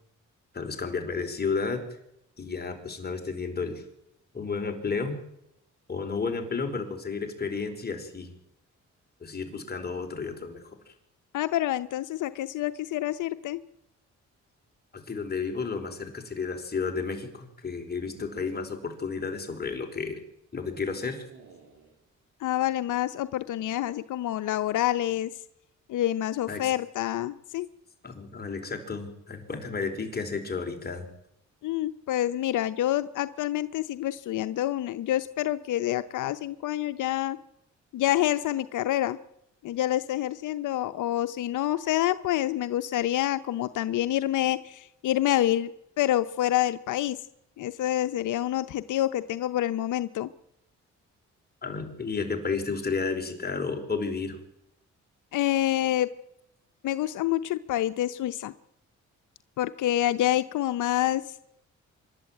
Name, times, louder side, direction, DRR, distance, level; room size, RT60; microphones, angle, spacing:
voice 1, 0.5-2.0 2.4-3.8 4.3-5.2 5.9-8.3 9.2-10.6 14.9-20.2 20.5-21.2 26.5-26.7 28.0-31.1 51.6-54.4, left 4 dB, 30° left, 3 dB, 4.8 m, -32 dB
voice 2, 11.3-13.6 22.4-25.3 25.9-27.7 31.6-37.4 37.9-39.2 39.6-45.7 46.0-47.2 47.6-50.3 55.3-56.1 56.8-58.5 59.6-61.2, left 13 dB, 90° left, 12 dB, 0.7 m, -27 dB
sound 1, 18.1-18.9 19.3-19.4 21.3-22.1 23.6-24.1, right 5 dB, 90° right, 7.6 m, -54 dB
25.5 x 12.0 x 8.9 m, 0.80 s
cardioid pair, 75°, 30 cm